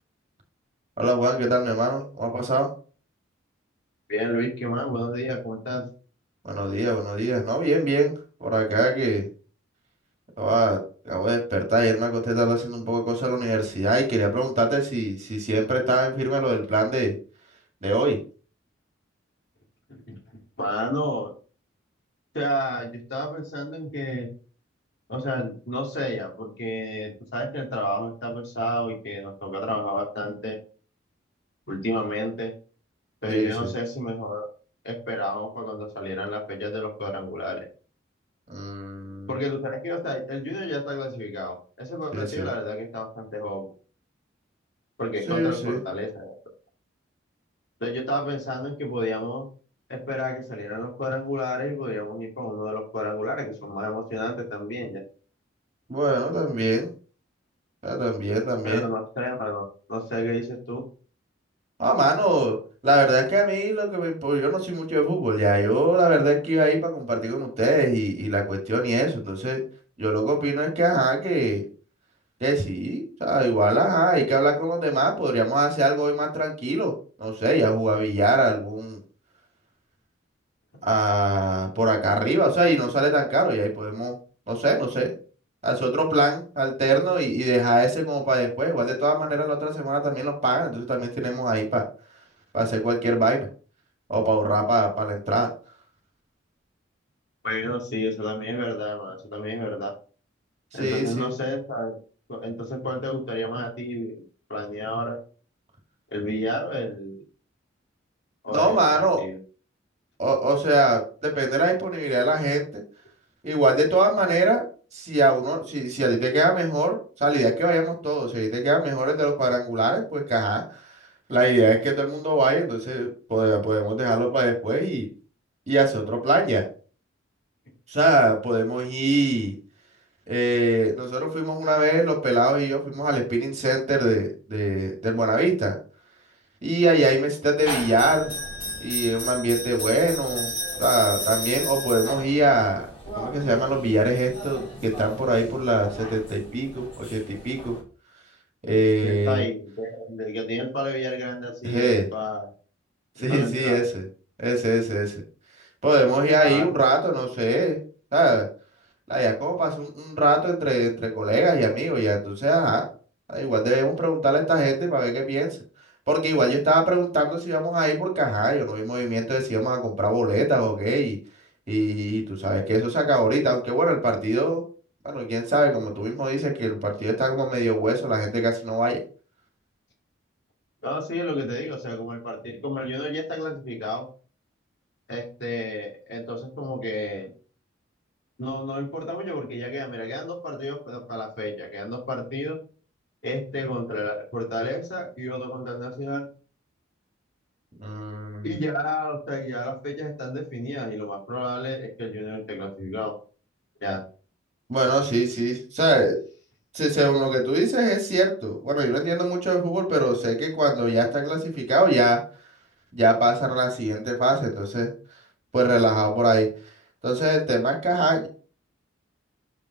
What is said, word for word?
Hola Juan, ¿qué tal mi hermano? ¿Cómo ha pasado? Bien, Luis, ¿qué más? Buenos días, ¿cómo estás? Buenos días, buenos días. No, bien, bien. Por acá que estaba- acabo de despertar. Ayer me acosté tarde haciendo un poco de cosas en la universidad y quería preguntarte si, si siempre estaba en firme lo del plan de, de hoy. Mano, o sea, yo estaba pensando en que, o sea, no sé ya, porque tú sabes que el trabajo está pesado y que nos toca trabajar bastante últimamente, pero Sí, yo no sí. sé si mejor esperamos para cuando salieran las fechas de los cuadrangulares. Mm, Porque tú sabes que, o sea, el Junior ya está clasificado. Ese sí, partido, sí. la verdad, que está bastante joven, porque es Sí, contra el sí. Fortaleza. Entonces yo estaba pensando en que podíamos esperar a que salieran los cuadrangulares y podríamos ir con uno de los cuadrangulares, que son más emocionantes también, ya. Bueno, también. Ah, también, Pero también. no sé, mano, no sé qué dices tú. Ah, mano, la verdad es que a mí lo que me, pues yo no soy mucho de fútbol, ya. Yo la verdad es que iba ahí para compartir con ustedes y, y la cuestión y eso. Entonces, yo lo que opino es que, ajá, que Que sí, o sea, igual, ajá, hay que hablar con los demás, podríamos hacer algo hoy más tranquilo, no sé, ya jugar billar algún, ah, por acá arriba, o sea, y no sale tan caro, y ahí podemos, no sé, no sé, hacer otro plan alterno y, y dejar ese como para después, igual de todas maneras la otra semana también nos pagan, entonces también tenemos ahí para hacer cualquier vaina, o para ahorrar para la entrada. Bueno, sí, eso también es verdad, mano, eso también es verdad. Sí, Entonces, no sí. sé, ¿sabes? Cu- Entonces, ¿cuál te gustaría más a ti planear ahora? ¿El billar o el, o No, el mano, partido? o, o sea, depende de la disponibilidad de la gente. Igual de todas maneras, si a uno, si, si a ti te queda mejor, o sea, la idea es que vayamos todos, si a ti te queda mejor el de los cuadrangulares, pues que ajá, la idea es que todo el mundo vaya, entonces pode- podemos dejarlo para después y, y hacer otro plan ya. O sea, podemos ir, eh, nosotros fuimos una vez, los pelados y yo fuimos al Spinning Center de, de, del Buenavista y allá hay mesitas de billar y es un ambiente bueno. O sea, también, o podemos ir a, ¿cómo es que se llaman los billares estos que están por ahí por las setenta y pico, ochenta y pico? Está Eh, ahí, de- del que tiene el palo de billar grande así, que es je, para sí, la sí, entrada. ese, ese, ese, ese. Podemos ir ahí Ah, un rato, no sé. O sea, la ya como pasar un, un rato entre, entre colegas y amigos, ya. Entonces, ajá, ah, igual debemos preguntarle a esta gente para ver qué piensa. Porque igual yo estaba preguntando si íbamos a ir porque, ajá, yo no vi movimiento de si íbamos a comprar boletas o qué. Y, y, y tú sabes que eso se acaba ahorita. Aunque bueno, el partido, bueno, quién sabe, como tú mismo dices que el partido está como medio hueso, la gente casi no vaya. no, sí, es lo que te digo, o sea, como el partido, como el Junior ya está clasificado, este, entonces como que no, no importa mucho porque ya quedan, mira, quedan dos partidos para, para la fecha, quedan dos partidos, este contra la Fortaleza y otro contra el Nacional, y Mm, ya, o sea, ya las fechas están definidas y lo más probable es que el Junior esté clasificado, ya. bueno, sí, sí. O sea, sí, según lo que tú dices es cierto. Bueno, yo no entiendo mucho de fútbol, pero sé que cuando ya está clasificado ya, ya pasa a la siguiente fase. Entonces, pues relajado por ahí. Entonces, el tema es que, ajá,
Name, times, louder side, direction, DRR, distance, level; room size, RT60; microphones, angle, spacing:
voice 1, 1.0-2.7 6.4-8.1 8.4-9.3 10.4-17.2 17.8-18.2 33.3-33.7 38.5-39.3 42.1-42.5 45.3-45.8 55.9-56.9 57.8-58.8 61.8-62.6 62.8-69.6 70.0-71.6 72.4-76.9 77.2-79.0 80.8-84.2 84.5-85.1 85.6-91.8 92.5-93.5 94.1-95.5 100.8-101.3 108.5-109.2 110.2-112.7 113.4-114.6 114.9-120.6 121.3-125.1 125.7-126.6 127.9-129.5 130.3-135.7 136.6-138.3 138.8-140.5 140.8-142.9 143.1-147.8 148.6-149.4 151.6-152.1 153.2-154.0 154.4-155.2 155.8-157.8 158.1-158.5 159.1-162.8 163.3-165.6 166.1-171.2 171.7-174.6 175.0-179.0 197.8-198.5 204.7-206.2 206.7-212.2 212.9-214.9 215.5-216.5 217.0-218.3, right 2 dB, 35° right, 1 dB, 2.1 m, -22 dB
voice 2, 4.1-5.8 19.9-20.2 20.6-21.3 22.3-24.3 25.1-30.6 31.7-32.5 33.2-34.5 34.8-37.6 39.3-43.7 45.0-46.3 47.8-49.5 49.9-55.0 58.6-60.8 97.4-99.9 100.7-102.0 102.3-104.2 104.5-105.2 106.1-107.2 108.4-109.4 149.0-152.5 153.3-153.8 156.4-156.7 180.8-184.1 185.1-187.3 188.4-192.6 193.2-196.3 198.4-203.1 203.8-204.0, left 1 dB, 60° left, -1 dB, 2.6 m, -30 dB
sound 1, 137.6-147.8, equal, 30° left, 3.4 m, -33 dB
6.9 x 5.4 x 3.9 m, 0.37 s
head